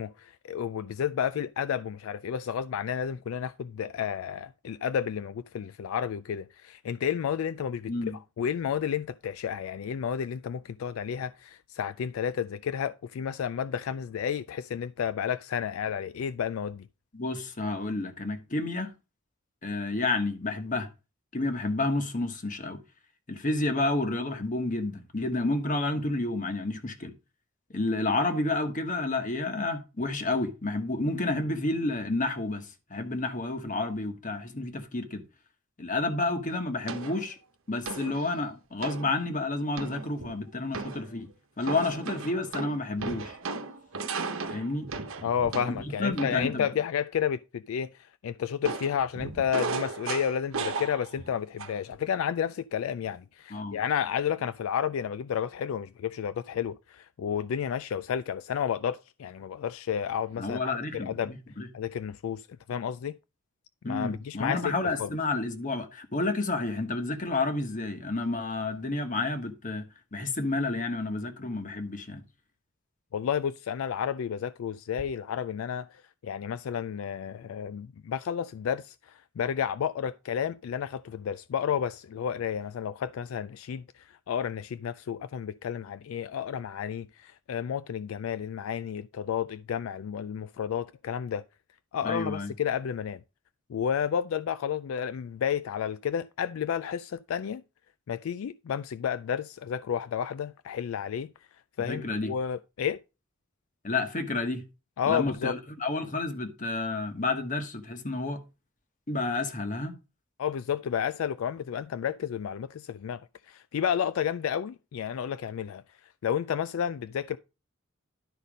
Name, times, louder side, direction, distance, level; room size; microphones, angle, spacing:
voice 1, 0.0-7.9 8.4-16.9 45.2-61.3 61.7-63.2 63.8-64.7 65.0-65.1 73.1-91.4 91.9-93.2 93.7-97.6 98.1-101.3 101.8-103.0 105.0-105.6 110.4-113.2 113.5-115.8 116.2-117.4, left 8 dB, 75° left, 0.3 m, -31 dB
voice 2, 7.9-8.2 17.1-18.9 19.6-20.9 21.3-22.8 23.3-27.1 27.7-35.2 35.8-37.4 37.7-41.3 41.6-43.4 44.5-44.8 45.7-46.6 53.5-53.8 60.4-61.7 63.8-72.2 92.0-92.5 101.9-102.3 103.8-104.6 105.1-108.4 109.1-109.9, left 2 dB, 40° left, 1.2 m, -30 dB
sound 1, 36.9-37.3 37.9-38.3 38.8-39.1 39.8-40.3 40.7-41.1 41.6-46.6 48.6-51.3 51.6-52.0, right 4 dB, 80° right, 1.0 m, -36 dB
11.5 x 4.1 x 5.0 m
head